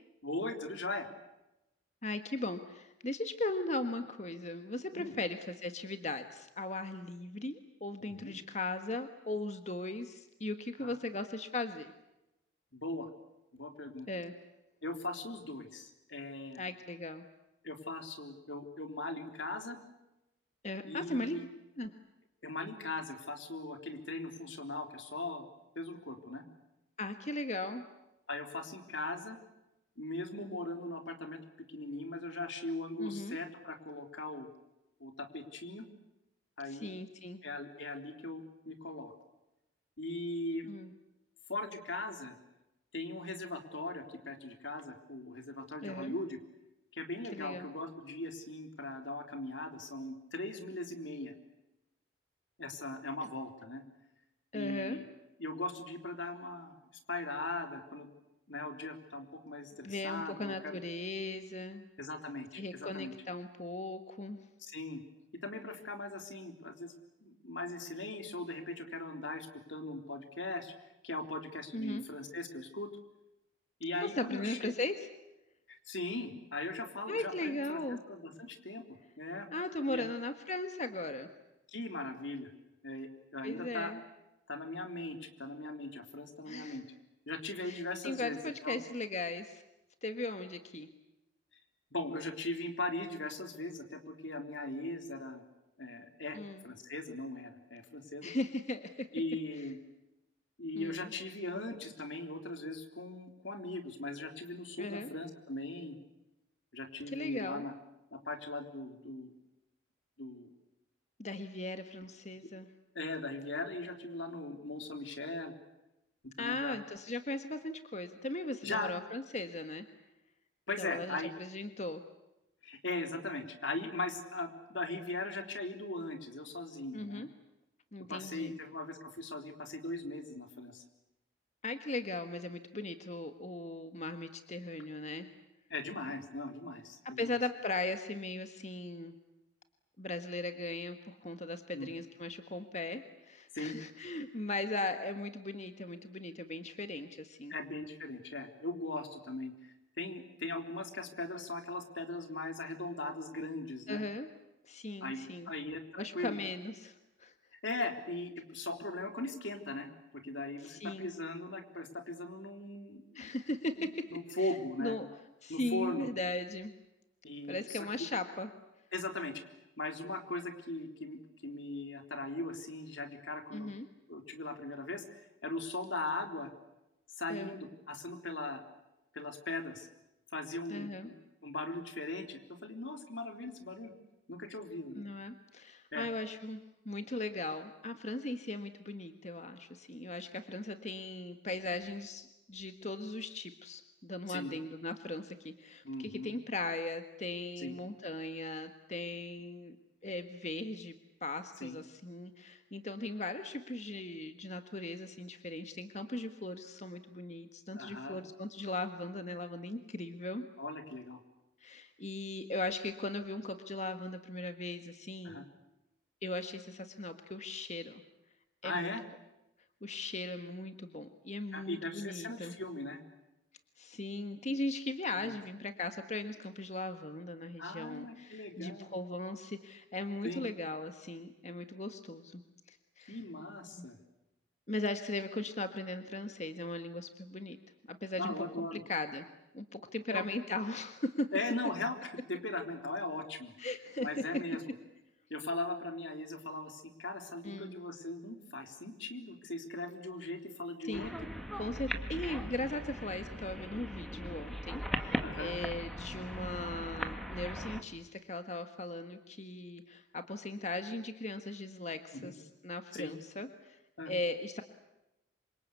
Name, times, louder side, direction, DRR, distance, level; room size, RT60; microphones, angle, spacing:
voice 1, 0.2-1.1 4.9-5.1 8.0-8.4 10.8-10.9 12.7-13.1 13.5-14.1 14.8-16.6 17.6-19.8 20.8-21.5 22.4-25.5 25.8-26.4 28.3-29.4 30.0-34.5 35.0-35.9 36.6-36.9 37.4-39.1 40.0-40.7 41.5-42.4 42.9-46.4 46.9-51.3 52.6-53.8 54.5-55.1 55.4-56.8 57.1-58.1 58.5-60.8 62.0-63.1 64.6-65.0 65.4-66.9 67.2-70.7 71.0-72.9 73.8-74.7 75.7-77.8 78.1-78.8 79.2-79.5 79.9-80.1 81.7-82.5 82.8-83.9 84.5-86.8 87.3-88.4 88.6-88.8 91.9-95.4 95.8-96.4 96.6-98.3 99.1-99.8 100.6-106.0 106.7-107.7 108.1-109.3 110.2-110.5 113.0-115.5 116.4-116.8 118.6-118.9 120.7-121.3 122.6-127.2 128.1-130.8 135.7-137.4 141.7-141.9 143.6-143.7 147.5-154.0 155.0-156.4 157.6-163.3 163.8-165.1 165.5-166.1 167.2-168.1 168.9-169.4 169.8-173.7 174.1-176.5 177.2-178.6 179.1-179.9 180.3-181.1 181.4-183.9 184.3-185.0 185.9-186.1 194.3-194.5 195.8-196.3 197.6-197.8 201.6-201.8 207.8-208.2 210.6-211.2 215.2-215.5 218.6-219.0 221.5-223.0 225.1-225.4 227.6-228.9 230.2-230.4 233.1-234.0 238.2-238.8 240.1-240.2 241.3-243.5 244.0-244.6 245.3-251.1 255.2-255.5 262.1-262.4 262.9-263.1 264.0-264.1, left 2 dB, 85° left, 6 dB, 3.6 m, -39 dB
voice 2, 2.0-11.9 14.1-14.3 16.6-17.2 20.6-21.4 21.8-21.9 27.0-27.8 33.0-33.4 36.6-37.4 40.7-40.9 45.8-46.2 47.3-47.7 54.5-55.0 59.8-61.8 62.6-64.4 71.7-72.0 73.9-75.1 77.1-78.0 79.5-81.3 83.4-84.0 86.5-86.8 87.6-89.6 90.0-90.9 96.3-96.6 98.2-99.1 100.7-101.1 104.8-105.1 107.1-107.6 111.2-112.7 116.4-119.8 120.8-122.0 126.9-127.3 127.9-128.6 131.6-135.3 137.2-139.2 140.0-147.5 153.9-154.3 154.6-155.5 156.0-157.3 160.6-161.1 163.1-164.1 164.4-165.1 165.4-166.7 167.5-168.5 173.5-173.9 177.3-177.6 180.7-181.1 185.0-199.8 200.0-201.0 201.2-210.5 211.6-215.5 216.2-218.0 218.6-218.9 219.8-222.6 223.8-232.4 232.7-233.2 233.7-233.9 234.7-237.6 237.9-239.3 239.5-241.3 243.6-244.2 247.4-247.8 250.8-251.1 251.5-263.8 264.1-264.6, left 2 dB, 35° left, 9 dB, 1.4 m, -38 dB
sound 1, 250.9-257.8, equal, ahead, 1.8 m, -39 dB
27.5 x 26.0 x 8.3 m, 0.93 s
head